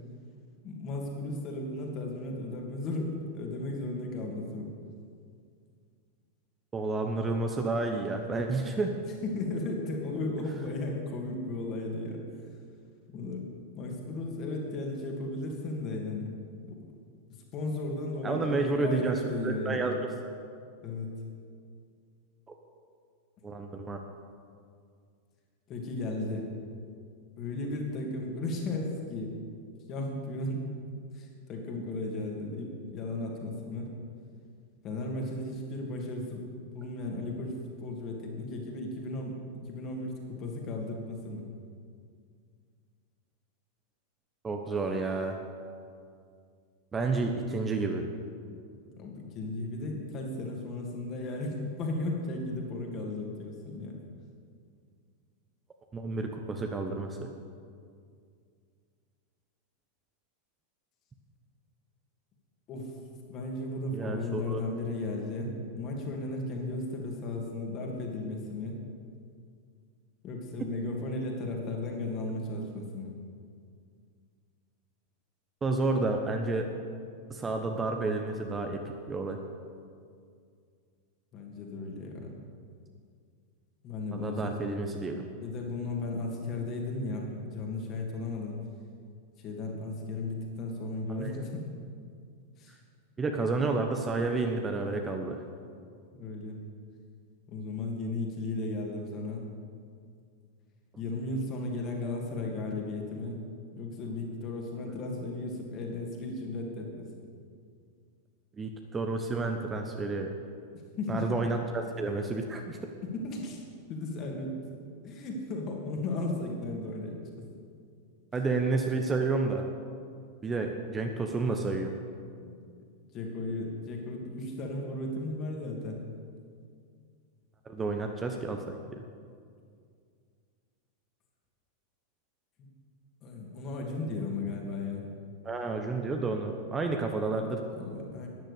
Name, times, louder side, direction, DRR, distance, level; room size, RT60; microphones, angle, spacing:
voice 1, 0.6-4.7 9.2-12.2 13.1-13.5 13.7-16.4 16.6-16.8 17.5-19.9 20.8-21.1 25.7-26.5 27.4-29.3 29.9-30.6 31.1-33.9 34.8-41.4 49.0-54.0 62.7-62.9 63.3-68.8 70.2-73.1 81.3-82.3 83.8-84.5 85.4-88.6 89.4-91.6 92.6-92.7 96.1-96.6 97.5-99.5 101.0-103.4 103.7-107.1 111.0-111.2 113.0-113.6 113.9-114.5 115.0-117.4 122.4-122.5 123.1-126.0 132.6-132.7 133.2-135.0 137.7-138.3, left 2 dB, 35° left, 1 dB, 2.7 m, -35 dB
voice 2, 6.7-8.9 18.2-19.9 22.5-22.6 23.4-24.0 44.4-45.4 46.9-48.0 55.9-57.3 63.9-64.6 75.6-76.7 77.3-79.4 84.1-85.3 91.1-91.4 93.2-95.4 108.6-110.3 111.1-112.8 118.3-119.7 120.4-121.9 127.6-129.0 135.4-137.6, right 3 dB, 15° right, 3 dB, 1.1 m, -30 dB
13.0 x 10.5 x 6.8 m, 2.2 s
figure-of-eight pair, 90°, 0 cm